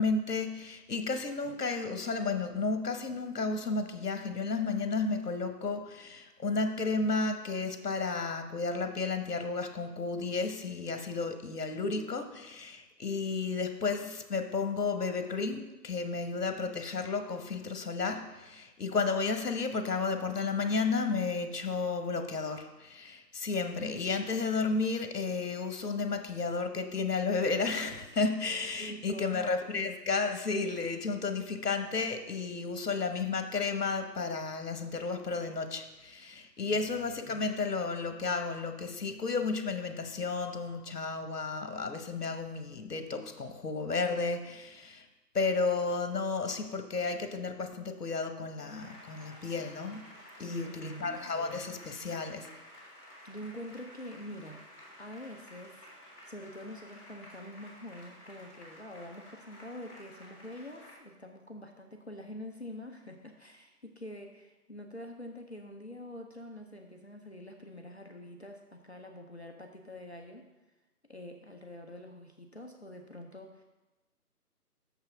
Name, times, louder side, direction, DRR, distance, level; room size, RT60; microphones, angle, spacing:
voice 1, 0.0-45.0 45.3-50.1 50.4-52.5, left 4 dB, 75° left, 7 dB, 1.2 m, -32 dB
voice 2, 28.8-29.5 36.7-36.9 50.4-51.1 53.2-54.6 55.0-70.5 71.1-73.6, left 1 dB, 45° left, 2 dB, 0.6 m, -46 dB
Applause, 48.7-61.0, equal, 10° left, 2.0 m, -52 dB
6.8 x 5.7 x 5.9 m, 1.1 s
figure-of-eight pair, 175°, 47 cm